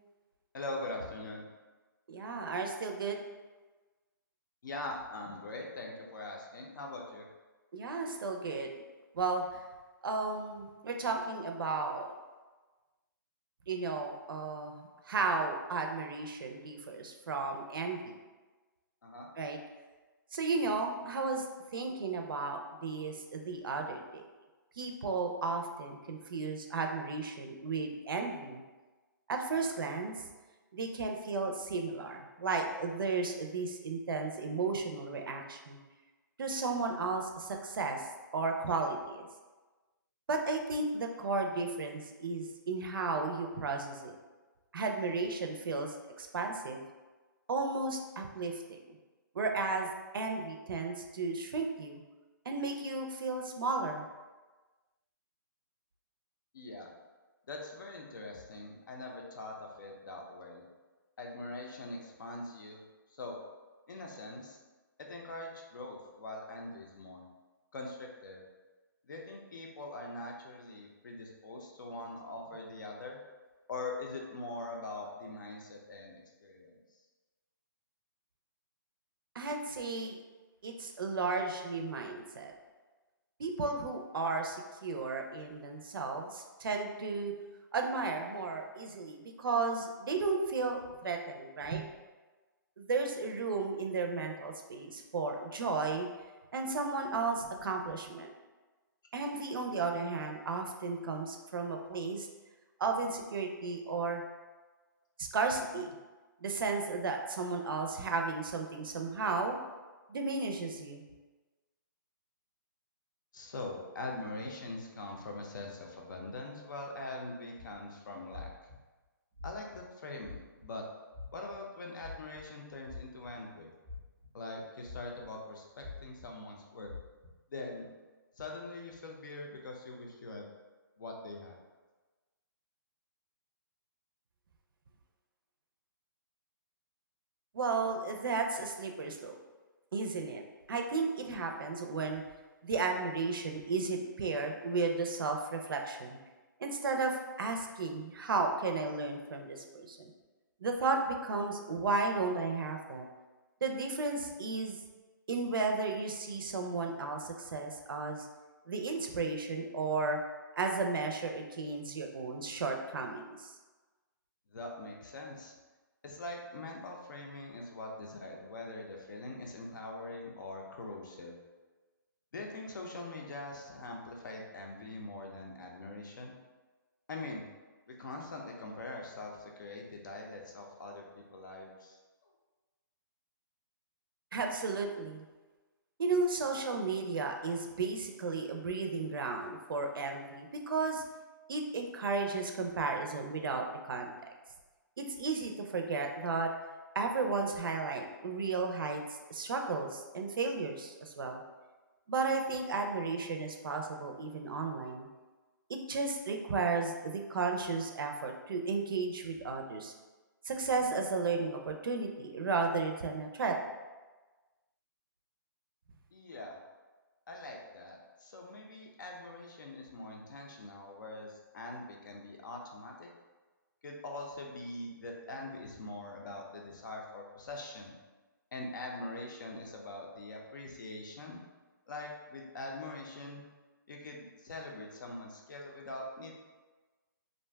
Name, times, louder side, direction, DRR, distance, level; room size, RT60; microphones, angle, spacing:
voice 1, 0.5-1.5 4.6-7.3 19.0-19.3 56.5-56.9 57.5-60.6 61.2-62.8 63.1-63.4 63.9-64.6 65.0-67.3 67.7-68.4 69.0-73.2 73.7-76.8 113.3-118.5 119.4-120.9 121.3-123.7 124.3-126.9 127.5-127.9 128.4-130.5 131.0-131.6 164.5-165.5 166.0-171.4 172.3-176.4 177.1-177.4 177.9-182.0 216.1-216.6 217.3-223.1 223.8-227.9 228.5-231.4 231.9-233.4 233.9-236.3, left 2 dB, 60° left, 1 dB, 0.6 m, -43 dB
voice 2, 2.1-3.2 7.7-8.7 9.1-9.6 10.0-12.1 13.7-18.1 19.4-19.6 20.3-21.4 21.7-24.3 24.8-28.6 29.3-30.1 30.7-35.8 36.4-38.0 38.3-39.3 40.3-44.2 44.7-46.8 47.5-48.8 49.3-49.9 50.1-52.0 52.5-54.1 79.3-80.2 80.6-82.5 83.4-87.3 87.7-91.9 92.8-96.1 96.5-98.3 99.1-102.3 102.8-104.2 105.2-105.9 106.4-109.6 110.1-111.0 137.5-139.4 139.9-140.4 140.7-142.2 142.6-146.2 146.6-150.1 150.6-153.1 153.6-154.8 155.3-158.3 158.7-160.2 160.6-163.5 184.3-185.2 186.0-191.0 191.5-194.1 195.0-196.5 196.9-199.0 199.3-201.4 202.1-205.1 205.7-209.9 210.4-213.6, right 4 dB, 80° right, 3 dB, 0.5 m, -34 dB
sound 1, 117.6-117.8 118.3-118.8 119.3-119.8 120.2-120.7 121.1-121.6 122.0-122.4 122.8-123.5 123.8-124.3 124.8-125.3 125.8-126.3 126.8-127.3, left 4 dB, 10° right, 0.7 m, -44 dB
2.5 x 2.2 x 3.2 m, 1.3 s
hypercardioid pair, 175°, 11 cm